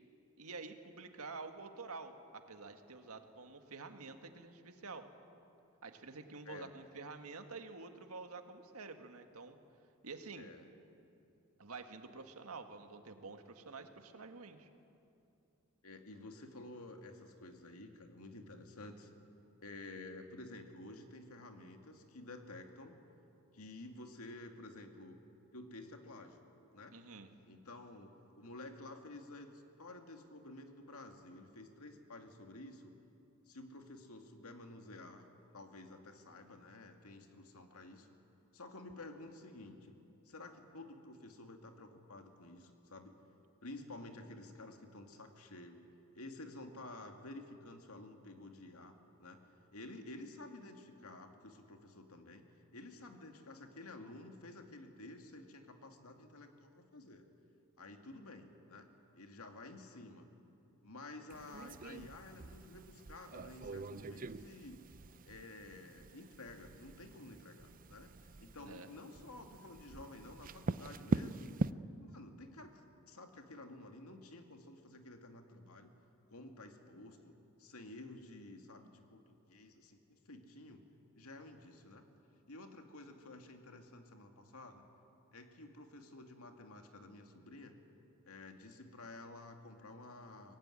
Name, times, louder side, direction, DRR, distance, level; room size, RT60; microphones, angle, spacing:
voice 1, 0.4-5.0 5.8-9.6 10.0-10.5 11.6-14.7 26.9-27.3 68.6-68.9, right 4 dB, 75° right, 6 dB, 1.8 m, -49 dB
voice 2, 10.4-10.7 15.8-19.1 19.6-23.0 23.5-25.2 25.5-26.4 26.7-26.9 27.5-33.0 33.5-35.3 35.5-38.1 38.5-40.0 40.2-43.1 43.6-45.9 46.1-49.4 49.7-57.3 57.8-58.9 59.1-60.3 60.8-64.8 65.2-71.5 72.0-75.9 76.3-80.9 81.1-82.1 82.5-84.8 85.3-87.8 88.2-90.6, left 2 dB, 75° left, 5 dB, 2.3 m, -52 dB
sound 1, 61.3-71.7, right 3 dB, 40° right, 0.5 m, -43 dB
24.0 x 19.5 x 9.9 m, 2.8 s
head